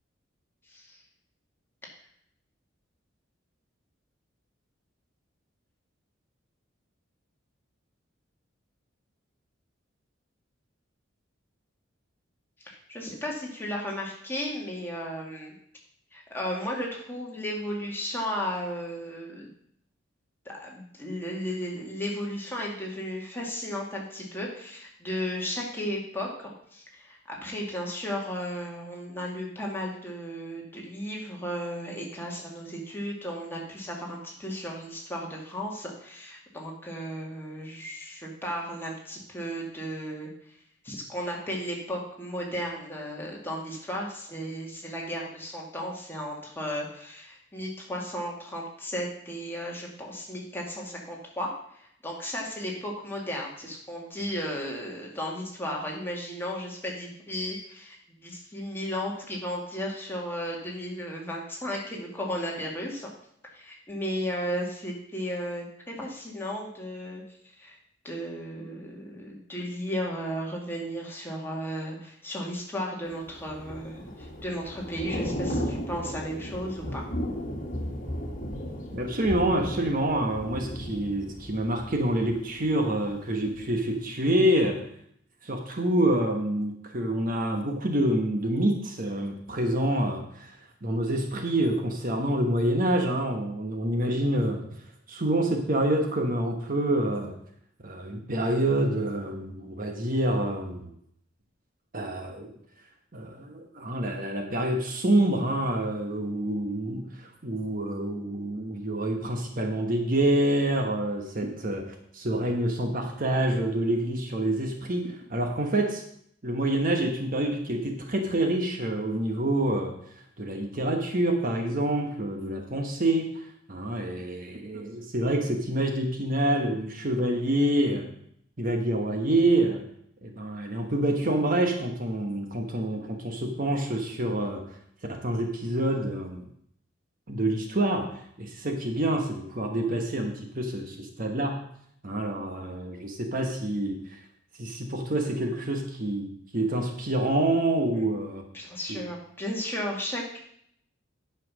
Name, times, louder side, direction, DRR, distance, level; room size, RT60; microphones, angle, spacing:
voice 1, 0.7-1.0 12.6-15.5 16.1-19.5 20.6-40.6 40.8-63.1 63.5-67.2 67.6-67.8 68.0-77.1 148.0-148.1 148.5-150.4, equal, 10° left, -2 dB, 2.0 m, -34 dB
Thunder / Rain, 73.2-83.2 83.5-83.8, equal, 45° left, 1.8 m, -35 dB
voice 2, 78.9-84.8 85.4-90.5 90.8-94.8 95.1-97.3 97.8-100.9 101.9-102.5 103.1-116.0 116.4-119.9 120.4-128.1 128.6-129.8 130.2-134.6 135.1-136.5 137.3-138.1 138.4-141.6 142.0-144.2 144.6-148.4 148.9-149.0, right 1 dB, 45° right, 4 dB, 1.1 m, -27 dB
9.2 x 5.8 x 6.2 m, 0.69 s
head